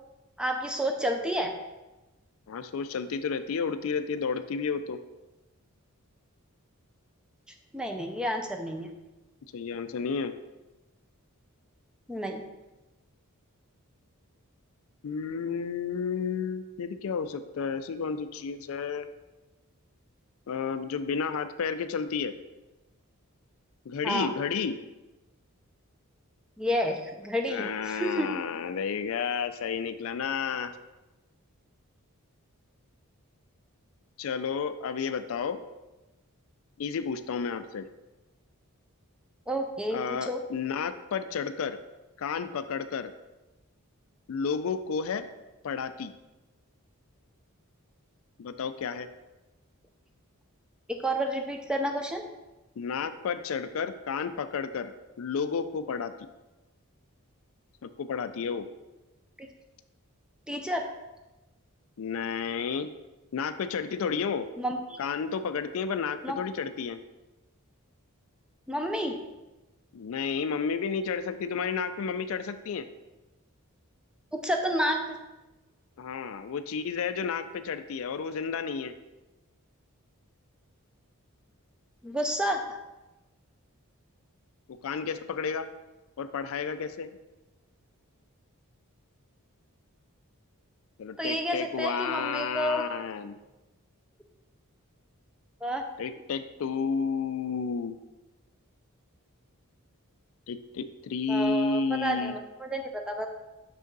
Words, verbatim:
आपकी सोच चलती है? हाँ, सोच चलती तो रहती है, उड़ती रहती है, दौड़ती भी है वो तो। नहीं नहीं, ये आंसर नहीं है। अच्छा, ये आंसर नहीं है? नहीं। हम्म, ये क्या हो सकता है? ऐसी कौन सी चीज है अ, जो बिना हाथ पैर के चलती है? घड़ी, हाँ। घड़ी। यस, घड़ी। हाँ, देखा, सही निकला ना। चलो अब ये बताओ, इजी पूछता हूं मैं आपसे। ओके, पूछो। अ, नाक पर चढ़कर, कान पकड़कर, लोगों को है पढ़ाती। बताओ क्या है? एक और बार रिपीट करना क्वेश्चन। नाक पर चढ़कर, कान पकड़कर, लोगों को पढ़ाती। सबको पढ़ाती है वो। टीचर। नहीं, नाक पे चढ़ती थोड़ी है वो। मम्मी। कान तो पकड़ती है पर नाक पे थोड़ी चढ़ती है। मम्मी। नहीं, मम्मी भी नहीं चढ़ सकती तुम्हारी नाक पे। मम्मी चढ़ सकती है? अच्छा, तो नाक। हाँ, वो चीज है जो नाक पे चढ़ती है और वो जिंदा नहीं है। गुस्सा। वो कान कैसे पकड़ेगा और पढ़ाएगा कैसे? तो ये कह सकते हैं कि मम्मी को टिक टिक टू, टिक टिक थ्री। पता नहीं, मुझे नहीं पता बस।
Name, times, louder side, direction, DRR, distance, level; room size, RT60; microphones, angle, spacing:
voice 1, 0.4-1.5 7.7-8.9 12.1-12.4 24.0-24.3 26.6-28.3 39.5-40.4 50.9-52.2 59.4-59.5 60.5-60.8 64.6-65.0 66.2-66.4 68.7-69.2 74.3-75.2 82.0-82.8 91.2-92.8 95.6-95.9 101.3-103.3, equal, 5° right, 3 dB, 0.5 m, -30 dB
voice 2, 2.5-5.0 9.5-10.3 15.0-19.1 20.5-22.3 23.9-24.8 27.5-30.7 34.2-35.6 36.8-37.8 39.9-41.8 42.2-43.1 44.3-45.3 45.6-46.1 48.4-49.1 52.8-56.1 57.8-58.7 62.0-62.9 63.3-64.5 65.0-67.0 69.9-72.9 76.0-78.9 84.7-85.7 86.2-87.1 91.0-93.4 96.0-98.0 100.5-102.3, left 5 dB, 65° left, 11 dB, 0.4 m, -31 dB
6.3 x 5.1 x 3.9 m, 1.1 s
head